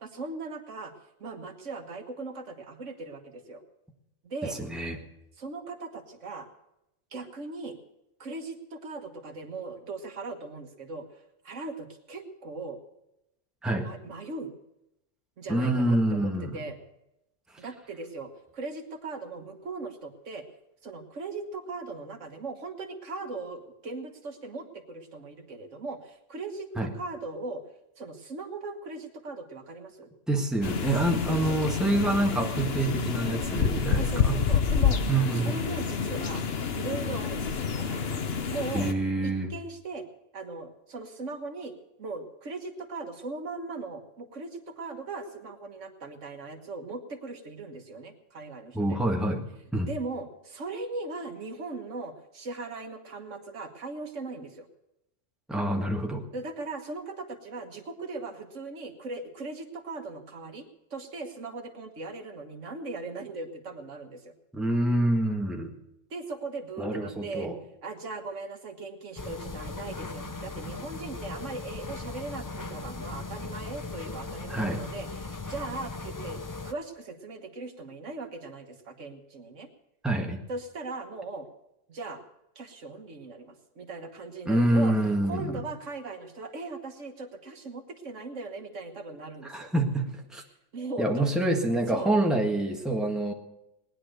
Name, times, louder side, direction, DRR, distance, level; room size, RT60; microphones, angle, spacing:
voice 1, 0.0-0.9 1.2-3.6 4.2-4.6 5.4-6.5 7.1-7.8 8.2-12.8 13.8-14.6 15.4-16.8 17.6-20.4 20.8-27.6 28.0-30.1 31.3-31.6 33.9-36.4 36.7-38.2 38.5-38.9 39.2-40.1 40.3-49.0 49.9-54.7 56.3-64.3 66.1-67.5 67.8-79.7 80.5-81.5 81.9-82.2 82.5-84.9 85.3-89.7 90.7-91.3 91.9-92.2, right 3 dB, 70° right, 5 dB, 1.7 m, -39 dB
voice 2, 4.4-5.0 13.6-13.9 15.5-16.7 26.8-26.9 30.3-34.4 35.1-35.5 38.7-39.5 48.7-49.5 49.7-49.9 55.5-56.3 64.5-65.7 66.8-67.6 74.5-74.8 80.0-80.4 84.5-85.6 89.5-90.4 91.0-93.3, right 1 dB, ahead, 1 dB, 1.6 m, -26 dB
sound 1, 30.6-38.9, left 6 dB, 55° left, 1.1 m, -28 dB
sound 2, 69.2-76.7, left 3 dB, 20° left, 0.5 m, -38 dB
19.0 x 10.0 x 6.6 m, 0.87 s
omnidirectional pair, 1.3 m